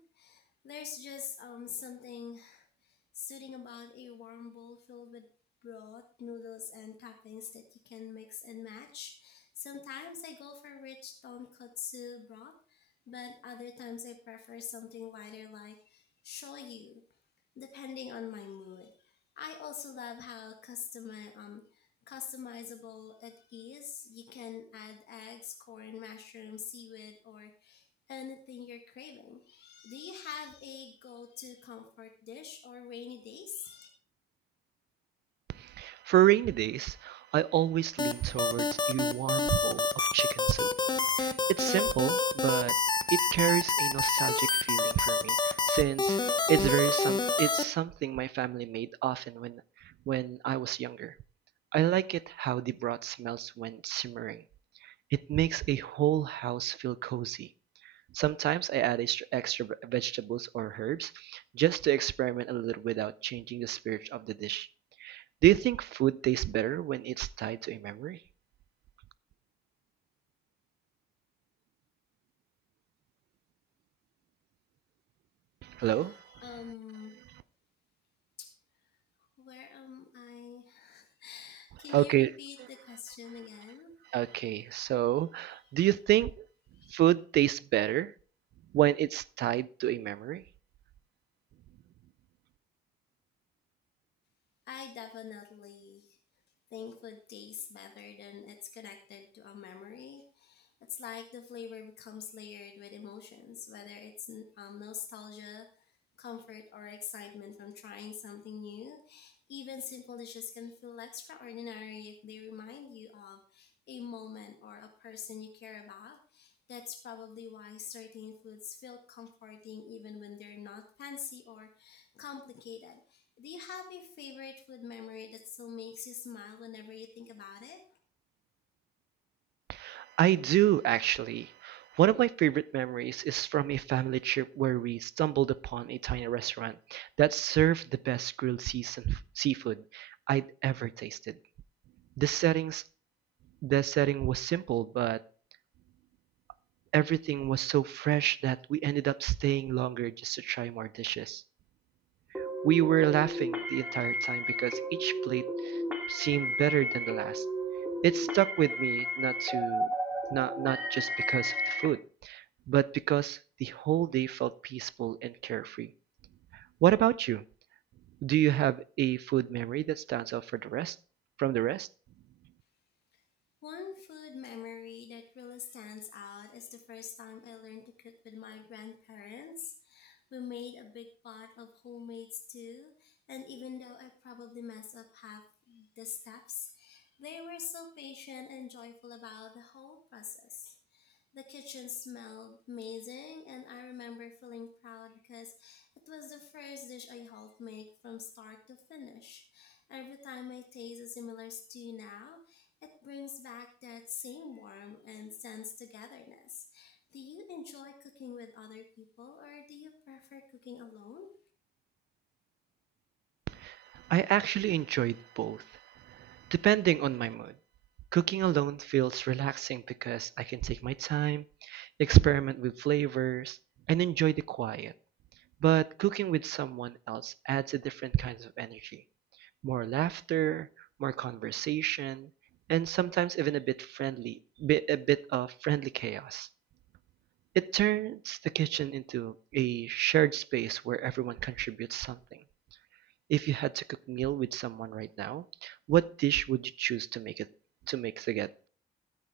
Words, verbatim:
There's just um, something soothing about a warm bowl filled with broth, noodles, and toppings that you can mix and match. Sometimes I go for rich tonkotsu broth, but other times I prefer something lighter like shoyu, depending on my mood. I also love how customi- um, customizable it is. You can add eggs, corn, mushrooms, seaweed, or anything you're craving. Do you have a go to comfort dish or rainy days? For rainy days, I always lean towards a warm bowl of chicken soup. It's simple, but it carries a nostalgic feeling for me since it's very some it's something my family made often when when I was younger. I like it how the broth smells when simmering. It makes a whole house feel cozy. Sometimes I add extra, extra vegetables or herbs just to experiment a little without changing the spirit of the dish. Do you think food tastes better when it's tied to a memory? Hello? Um, where am I? Can you Okay, repeat the question again? okay. So, do you think food tastes better when it's tied to a memory? I definitely think food tastes better than it's connected to a memory. It's like the flavor becomes layered with emotions, whether it's um, nostalgia, comfort, or excitement from trying something new. Even simple dishes can feel extraordinary if they remind you of a moment or a person you care about. That's probably why certain foods feel comforting even when they're not fancy or complicated. Do you have a favorite food memory that still makes you smile whenever you think about it? I do, actually. One of my favorite memories is from a family trip where we stumbled upon a tiny restaurant that served the best grilled season, seafood I'd ever tasted. The settings, the setting was simple, but everything was so fresh that we ended up staying longer just to try more dishes. We were laughing the entire time because each plate seemed better than the last. It stuck with me not to not not just because of the food, but because the whole day felt peaceful and carefree. What about you? Do you have a food memory that stands out for the rest from the rest? One food memory that really stands out is the first time I learned to cook with my grandparents. We made a big pot of homemade stew, and even though I probably messed up half the steps, they were so patient and joyful about the whole process. The kitchen smelled amazing, and I remember feeling proud because it was the first dish I helped make from start to finish. Every time I taste a similar stew now, it brings back that same warmth and sense togetherness. Do you enjoy cooking with other people or do you prefer cooking alone? I actually enjoyed both, depending on my mood. Cooking alone feels relaxing because I can take my time, experiment with flavors, and enjoy the quiet. But cooking with someone else adds a different kind of energy. More laughter, more conversation, and sometimes even a bit friendly, bit, a bit of friendly chaos. It turns the kitchen into a shared space where everyone contributes something. If you had to cook a meal with someone right now, what dish would you choose to make it to make together?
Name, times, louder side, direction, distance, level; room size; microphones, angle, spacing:
voice 1, 0.0-5.2 5.6-17.2 17.5-33.9 75.8-77.3 78.4-78.6 79.4-83.9 84.3-85.2 86.7-87.0 94.6-96.2 96.7-105.9 106.2-128.0 173.1-173.2 173.6-202.7 203.0-211.3, left 8 dB, 80° left, 1.7 m, -46 dB
voice 2, 35.5-40.7 41.2-42.8 43.1-46.2 46.5-49.6 50.1-51.1 51.7-54.4 54.8-57.5 57.8-64.7 65.0-68.2 75.6-76.2 81.9-82.3 84.1-86.4 86.9-88.1 88.7-90.4 129.7-141.4 142.2-142.8 143.6-145.2 146.9-151.4 152.3-155.8 156.1-157.5 158.0-159.9 160.3-165.9 166.5-167.4 168.2-171.0 171.4-171.9 213.5-217.5 218.1-223.6 223.9-224.9 225.6-229.0 229.6-232.3 232.7-236.5 237.5-242.4 243.3-247.5 247.9-248.7, right 13 dB, 85° right, 0.4 m, -29 dB
sound 1, 38.0-47.6, left 4 dB, 25° left, 0.9 m, -28 dB
sound 2, 152.3-161.9, equal, 10° right, 2.8 m, -33 dB
13.5 x 9.6 x 3.4 m
cardioid pair, 100°, 17 cm